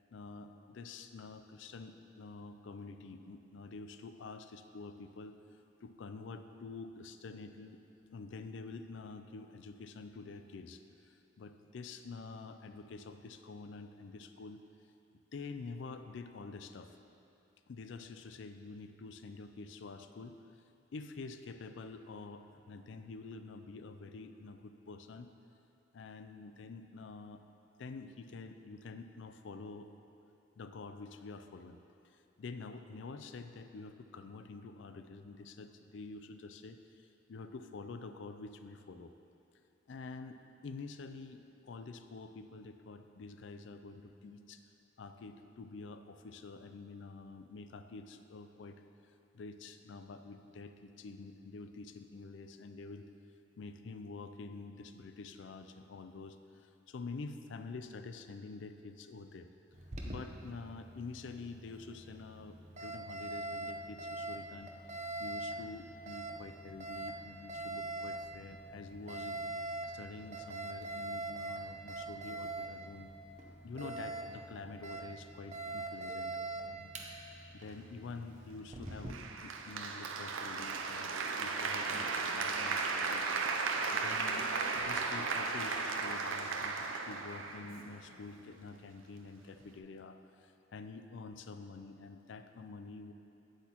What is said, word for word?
Now, this now Christian now community, now they used to ask these poor people to convert to Christianity, and then they will now give education to their kids. But this now advocates of this covenant and this school, they never did all this stuff. They just used to say you need to send your kids to our school. If he is capable, or then he will you know, be a very you know, good person, and then uh, then he can you can you know, follow the God which we are following. They never, never said that you have to convert into our religion. They said they used to just say you have to follow the God which we follow. And initially, all these poor people they thought these guys are going to teach our kid to be an officer and you know, make our kids uh, quite rich now, but with their teaching, they will teach him English and they will make him work in this British Raj and all those. So many families started sending their kids over there. But uh, initially, they used to send uh, during holidays when their kids used to return, he used to be quite healthy, he used to look quite fair as he was studying somewhere in uh, Mussoorie or Dehradun. You know that the climate over there is quite unpleasant. Then even he used to have you know, look quite healthy. Then these kids also used to to work in uh, school ca- uh, canteen and cafeteria, and he earned some money, and that uh, money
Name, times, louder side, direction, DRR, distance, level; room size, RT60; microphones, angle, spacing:
voice 1, 0.1-7.8 8.1-14.6 15.3-16.9 17.7-20.4 20.9-25.3 25.9-27.4 27.8-29.9 30.6-31.8 32.0-39.1 39.9-44.6 45.0-48.8 49.3-53.1 53.6-59.5 60.1-64.7 65.2-69.4 69.9-73.1 73.6-76.9 77.5-83.3 83.6-84.5 84.7-93.1, left 4 dB, 70° left, 9 dB, 0.4 m, -48 dB
Alarm, 59.7-79.1, right 2 dB, 35° right, 0.7 m, -43 dB
Applause, 79.1-88.1, right 4 dB, 85° right, 0.5 m, -35 dB
9.3 x 7.8 x 2.9 m, 2.7 s
head